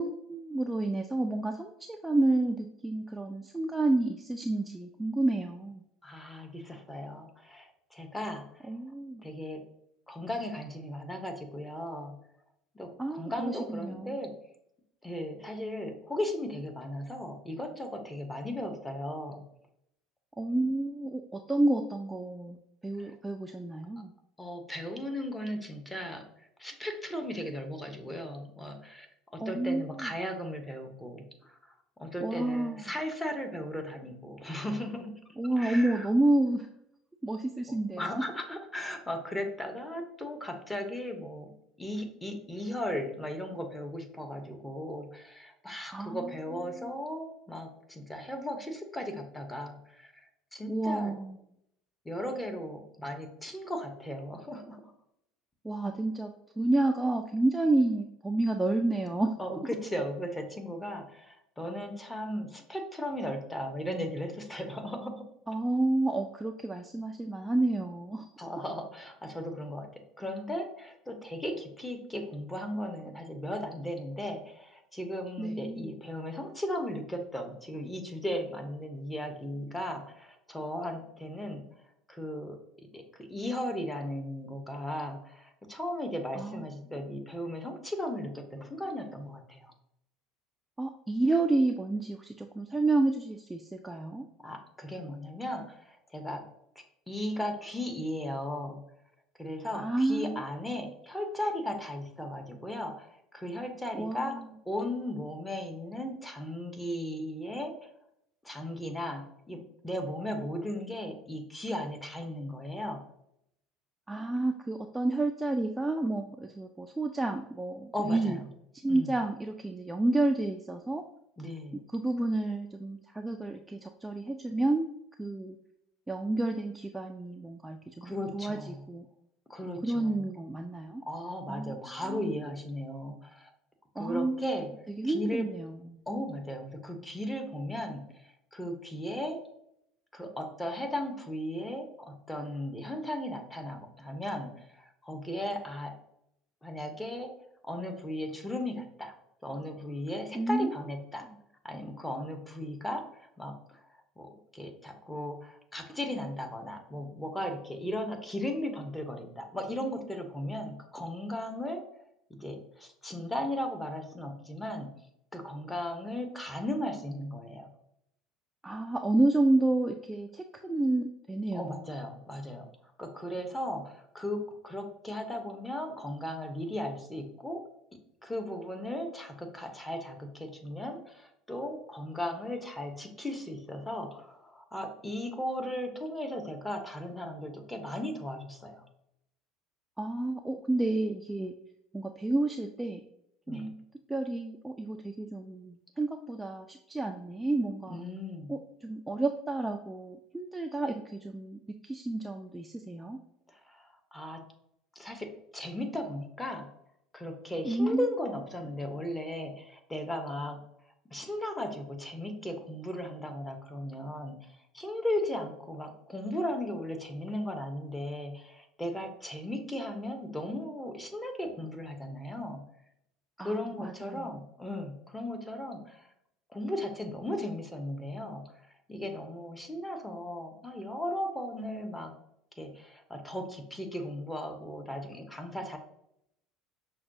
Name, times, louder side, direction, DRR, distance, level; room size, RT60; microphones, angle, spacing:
voice 1, 0.0-5.8 8.7-9.2 13.0-14.2 20.4-22.6 22.8-24.1 29.4-30.1 32.2-32.8 35.4-36.7 37.2-38.2 45.9-46.3 46.7-46.9 50.7-51.4 55.6-59.3 65.5-68.3 75.4-75.9 86.3-86.6 90.8-94.3 99.7-100.4 103.9-104.4 114.1-118.4 118.8-121.0 121.9-124.9 125.2-125.6 126.1-129.1 129.8-131.0 131.5-131.8 132.1-132.2 134.0-134.6 135.0-136.0 150.3-150.7 168.6-171.9 190.0-191.5 191.9-193.0 193.5-193.8 194.1-198.0 198.5-203.2 207.6-208.1 223.4-224.3, right 2 dB, 10° right, 3 dB, 0.3 m, -30 dB
voice 2, 6.0-8.7 9.2-9.6 10.1-12.2 12.7-14.3 15.0-19.4 23.0-23.1 24.4-26.2 26.6-31.7 32.0-35.2 35.6-36.1 38.0-41.5 41.8-50.3 50.5-51.1 52.0-54.9 59.4-65.3 68.4-69.9 70.2-81.6 82.1-82.6 82.9-89.7 94.4-96.4 97.1-98.8 99.4-104.4 104.7-107.9 108.4-113.0 117.9-118.5 118.9-119.1 121.4-121.8 128.0-128.8 129.5-130.3 131.1-133.5 134.0-134.7 135.0-135.5 136.1-139.4 140.1-145.9 146.6-147.3 147.6-149.1 149.4-151.3 151.6-153.8 154.2-161.8 162.3-164.9 165.3-167.7 171.5-172.7 173.0-177.6 178.2-188.8 193.5-193.7 197.9-198.5 203.5-204.4 205.0-206.7 207.1-210.6 211.1-222.6 223.4-226.1 226.5-228.5 228.9-232.1 232.6-235.8, left 1 dB, 10° left, 4 dB, 0.8 m, -36 dB
5.8 x 2.2 x 2.6 m, 0.76 s
hypercardioid pair, 70°, 0 cm